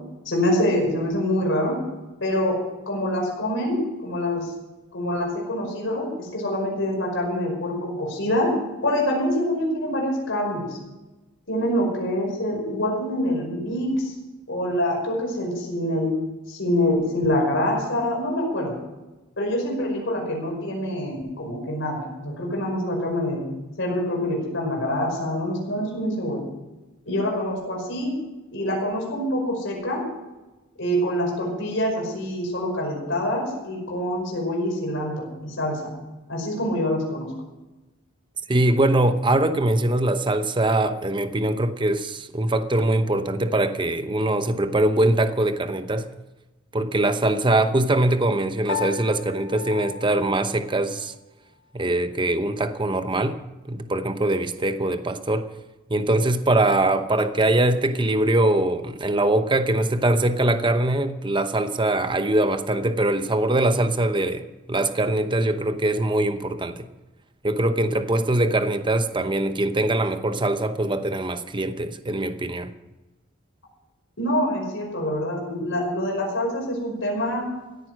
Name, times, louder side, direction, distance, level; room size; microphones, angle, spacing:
voice 1, 0.3-1.8 2.2-2.6 2.9-4.5 4.9-8.5 8.8-10.8 11.5-14.1 14.5-16.1 16.5-18.8 19.4-23.5 23.8-26.4 27.1-28.1 28.5-30.0 30.8-35.8 36.3-37.3 74.2-77.4, left 1 dB, 65° left, 5.4 m, -25 dB
voice 2, 38.5-46.1 46.7-51.1 51.7-53.4 53.7-55.5 55.9-66.9 67.4-72.7, right 1 dB, 25° right, 0.8 m, -22 dB
Piano, 48.7-51.2, left 7 dB, 80° left, 2.6 m, -35 dB
16.5 x 9.3 x 6.2 m
head